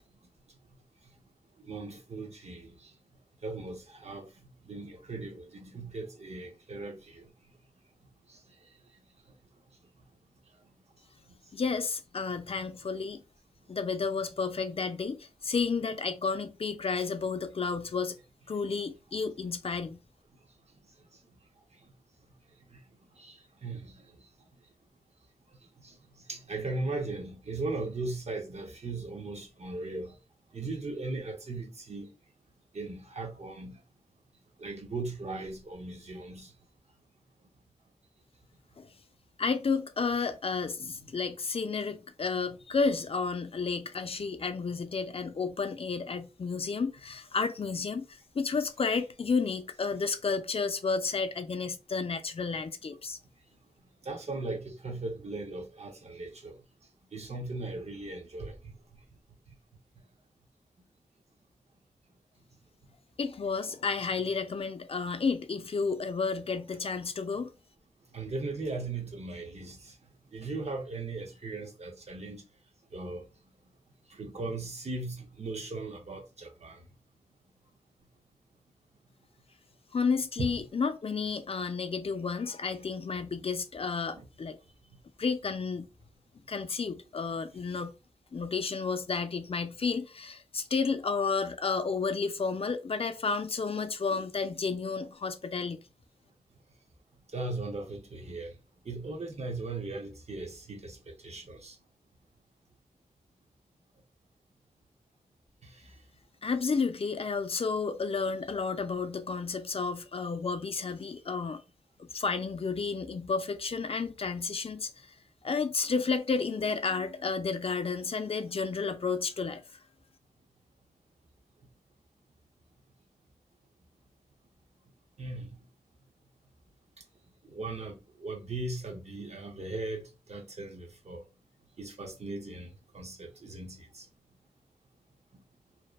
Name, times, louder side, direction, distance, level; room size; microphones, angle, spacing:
voice 1, 1.6-2.9 3.4-4.3 4.6-7.3 8.3-8.4 22.7-22.8 23.2-24.0 25.8-26.0 26.3-30.2 30.5-32.1 32.7-33.8 34.6-36.5 54.0-56.6 57.1-58.7 68.1-69.9 70.3-72.4 72.9-73.2 74.1-76.8 80.4-80.5 84.1-84.2 97.3-98.5 98.9-101.8 105.6-105.9 125.2-125.5 127.4-130.0 130.3-131.2 131.8-134.0, right 3 dB, 60° right, 0.7 m, -38 dB
voice 2, 11.5-13.2 13.7-18.2 18.5-20.0 38.8-38.9 39.4-53.2 63.2-67.5 79.9-84.6 85.2-85.9 86.5-87.9 88.3-95.8 106.4-111.6 112.0-115.2 115.4-119.8, left 4 dB, 50° left, 0.4 m, -31 dB
2.6 x 2.1 x 2.3 m
wide cardioid pair, 60°, 12 cm